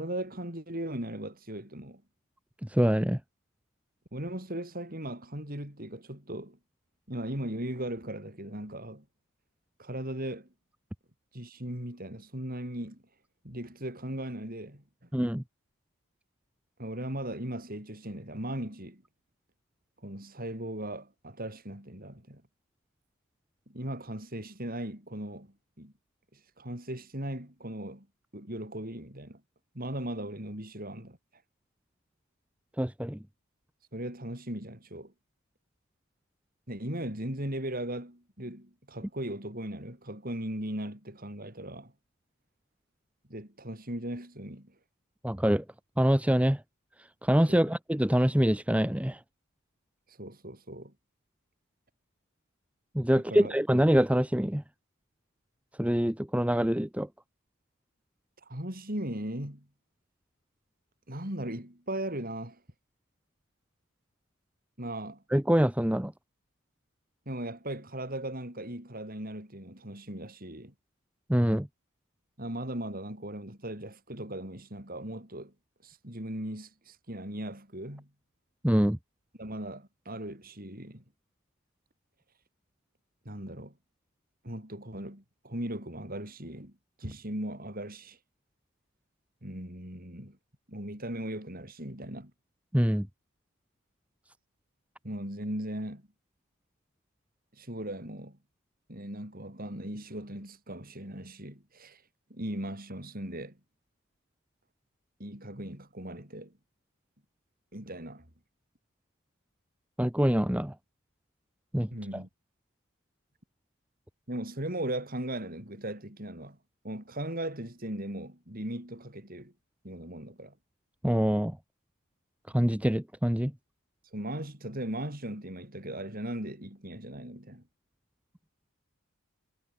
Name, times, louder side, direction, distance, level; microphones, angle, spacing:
voice 1, 0.0-2.0 4.1-6.6 7.1-9.1 9.8-10.5 11.3-13.0 13.4-15.1 16.8-19.0 20.0-22.4 23.7-25.9 26.3-28.1 28.3-29.4 29.7-31.2 33.9-35.1 36.7-41.9 43.3-44.8 47.5-47.7 50.1-50.9 53.3-53.5 58.4-59.7 61.1-62.6 64.8-65.2 67.3-70.7 72.4-75.5 75.8-78.1 79.4-81.0 83.3-83.7 84.4-86.7 87.0-88.2 89.4-90.4 90.7-92.3 95.0-96.0 97.6-98.4 98.9-102.0 102.3-103.6 105.2-106.5 107.7-108.3 111.9-112.3 114.3-116.6 116.8-119.5 119.8-120.5 124.1-127.6, right 1 dB, 40° right, 7.4 m, -38 dB
voice 2, 2.7-3.2 15.1-15.4 32.8-33.2 45.2-45.6 46.0-46.6 47.2-49.2 52.9-54.6 55.8-57.1 65.3-66.1 71.3-71.7 78.6-79.0 92.7-93.1 110.0-110.7 111.7-111.9 121.0-121.6 122.5-123.5, equal, 5° right, 0.9 m, -25 dB
head